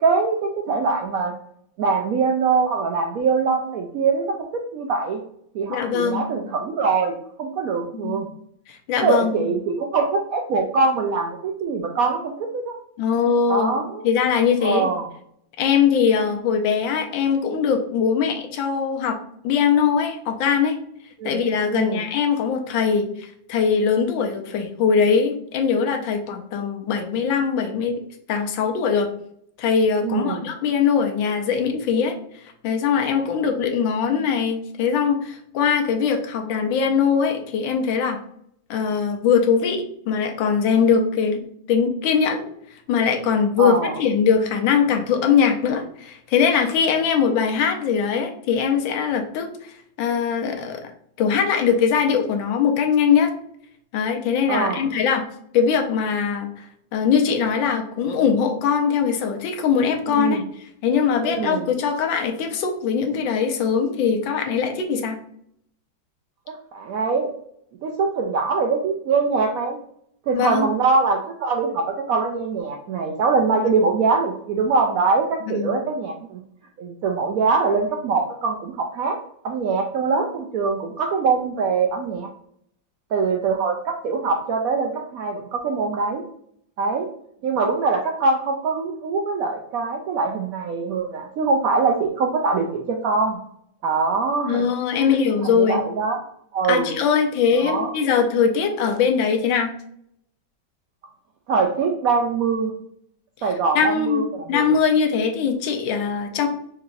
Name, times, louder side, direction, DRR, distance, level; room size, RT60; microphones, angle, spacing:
voice 1, 0.0-1.3 1.8-5.2 5.5-8.3 8.9-12.8 13.5-14.0 14.6-15.1 21.2-21.4 21.7-22.0 30.0-30.4 43.6-44.0 54.5-54.9 60.1-60.4 61.2-61.7 66.7-67.3 67.8-69.8 70.3-76.4 76.8-79.2 79.4-82.3 83.1-86.2 86.8-87.1 87.4-93.4 93.8-94.6 94.9-95.1 95.4-96.2 96.5-96.9 97.6-97.9 101.5-102.7 103.4-104.6, right 4 dB, 90° right, 2 dB, 0.7 m, -23 dB
voice 2, 5.7-6.3 7.9-8.2 8.7-9.4 13.0-13.8 14.0-14.9 15.6-19.2 19.4-20.8 21.2-28.0 28.3-29.1 29.6-38.2 38.7-41.4 41.7-50.8 51.2-53.3 53.9-55.2 55.5-60.4 60.8-65.2 70.3-70.7 73.5-73.7 75.5-75.8 94.5-95.8 96.7-99.7 103.7-104.2 104.5-106.5, left 6 dB, 85° left, 4 dB, 1.4 m, -21 dB
5.7 x 2.8 x 2.5 m, 0.68 s
omnidirectional pair, 2.1 m